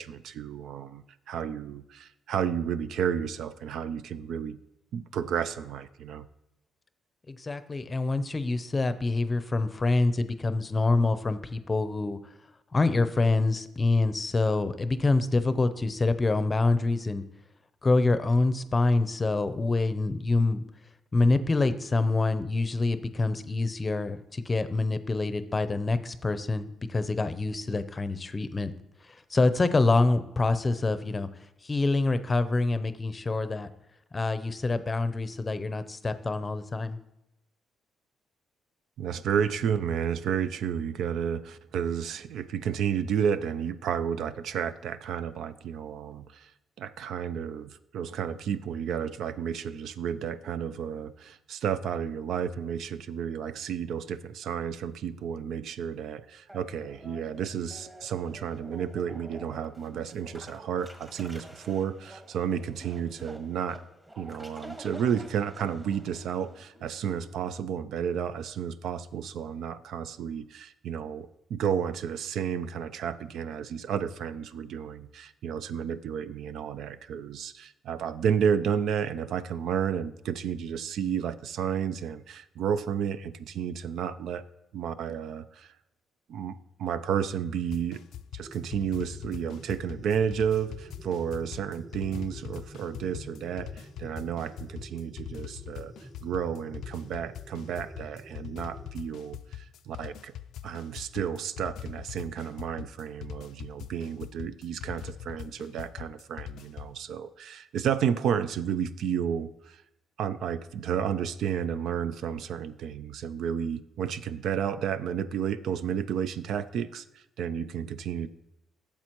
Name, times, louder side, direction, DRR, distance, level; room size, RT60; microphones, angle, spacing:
voice 1, 0.0-4.6 4.9-6.3 39.0-46.5 46.8-63.8 64.2-84.5 84.7-85.7 86.3-88.0 88.3-100.3 100.6-109.8 110.2-118.3, right 8 dB, 75° right, 13 dB, 0.4 m, -32 dB
voice 2, 7.3-12.2 12.7-17.2 17.8-20.6 21.1-28.7 29.1-31.3 31.6-33.7 34.1-37.0, left 3 dB, 25° left, 12 dB, 0.6 m, -26 dB
sound 1, 56.5-67.3, right 1 dB, 20° right, 1.5 m, -49 dB
sound 2, 87.7-107.0, left 11 dB, 80° left, 0.4 m, -42 dB
sound 3, 88.4-98.9, equal, 5° right, 1.0 m, -48 dB
12.5 x 7.2 x 3.0 m, 0.89 s
cardioid pair, 90°, 0 cm